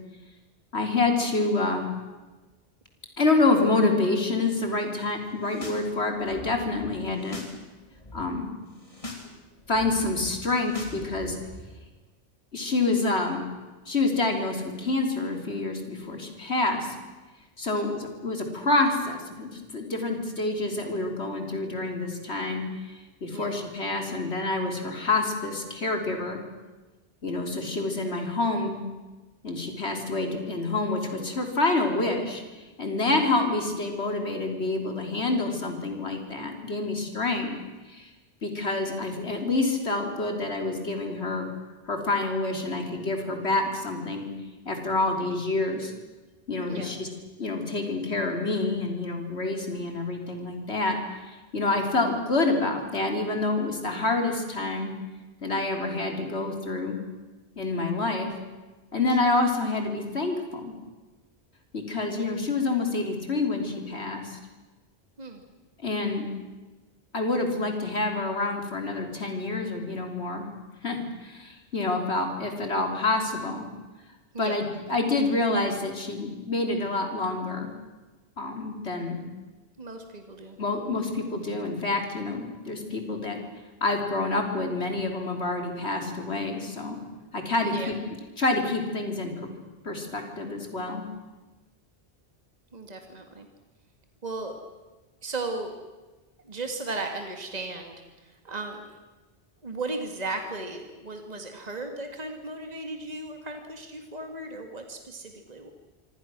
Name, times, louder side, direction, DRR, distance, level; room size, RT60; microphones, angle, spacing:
voice 1, 0.7-1.9 3.2-7.4 8.1-8.5 9.7-11.4 12.5-13.5 13.9-17.0 17.6-26.4 27.2-28.8 29.4-32.4 32.8-37.6 37.9-38.1 38.4-41.5 41.9-44.3 44.7-45.9 46.5-47.1 47.4-54.9 55.4-57.0 57.6-58.3 58.9-60.7 61.7-64.4 65.8-66.3 67.1-70.5 70.8-73.7 74.4-77.7 78.4-79.2 80.6-83.4 83.8-87.0 87.3-87.9 88.4-89.3 89.8-91.0, left 2 dB, 90° left, 3 dB, 3.6 m, -27 dB
sound 1, 5.3-5.9 6.1-7.6 7.8-8.2 8.7-9.3 9.5-11.6, left 2 dB, 30° left, 3.6 m, -42 dB
voice 2, 58.9-59.4 65.2-65.4 74.3-74.6 79.8-80.6 87.6-87.9 92.7-93.5 94.2-94.6 95.2-95.8 96.4-98.8 99.6-105.7, right 2 dB, 40° right, 4 dB, 2.3 m, -36 dB
26.0 x 25.0 x 6.2 m, 1.2 s
omnidirectional pair, 1.1 m